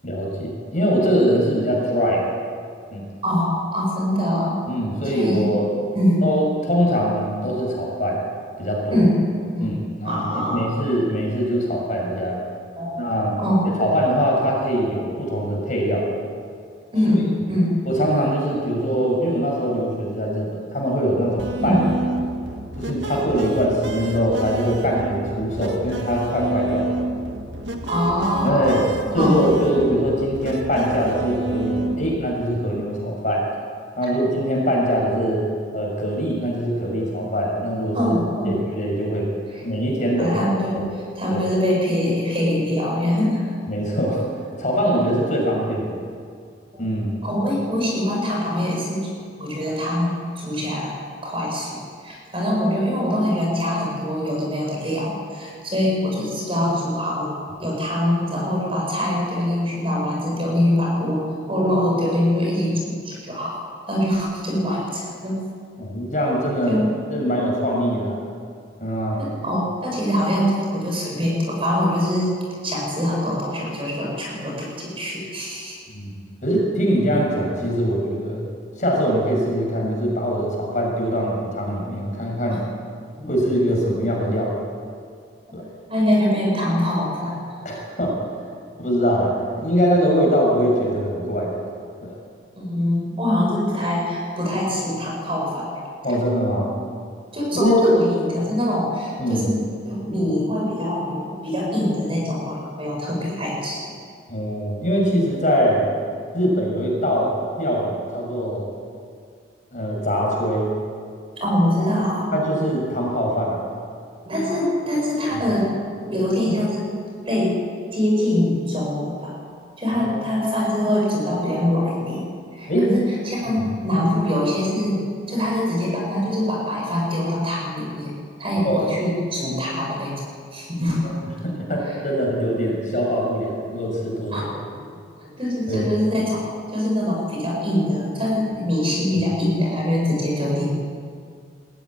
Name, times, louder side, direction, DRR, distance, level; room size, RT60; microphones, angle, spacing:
voice 1, 0.0-2.2 2.9-3.0 4.7-5.6 6.2-8.2 8.6-9.1 9.6-12.4 13.0-13.3 13.6-16.1 17.9-21.8 22.8-26.9 28.4-28.8 29.1-33.5 34.0-35.4 35.7-38.1 38.4-39.3 39.6-40.3 40.7-40.8 41.3-41.4 43.7-44.3 44.6-45.9 46.8-47.2 65.8-66.8 67.1-68.2 68.8-69.2 75.9-78.4 78.8-82.6 83.3-84.6 85.5-85.6 87.6-88.1 88.8-91.5 92.0-92.1 96.0-96.7 97.5-97.9 99.2-99.5 104.3-105.8 106.3-108.7 109.7-110.7 112.3-113.6 119.9-120.2 122.7-122.9 123.6-123.7 128.6-128.8 130.8-134.5 135.7-135.9, equal, 45° left, -1 dB, 6.3 m, -22 dB
voice 2, 3.2-4.6 5.1-5.7 5.9-6.2 8.9-9.2 9.5-9.8 10.0-10.7 12.8-12.9 13.4-13.7 16.9-17.8 21.6-21.8 27.8-28.8 29.1-29.4 37.9-38.5 39.5-39.6 40.2-40.8 41.2-43.5 47.2-49.1 49.4-50.9 51.2-57.3 57.6-63.6 63.9-65.4 66.7-66.9 69.2-72.3 72.6-75.8 83.2-83.3 85.5-87.4 92.6-95.8 97.3-103.9 111.4-112.3 114.2-115.7 116.0-116.8 117.2-117.6 117.9-119.4 119.8-122.2 122.5-125.0 125.3-128.1 128.4-130.3 130.5-131.2 134.3-134.6 135.2-140.7, left 1 dB, 30° right, -2 dB, 6.8 m, -23 dB
sound 1, 21.4-32.2, right 1 dB, 80° right, 2.0 m, -29 dB
22.0 x 15.0 x 9.9 m, 2.1 s
head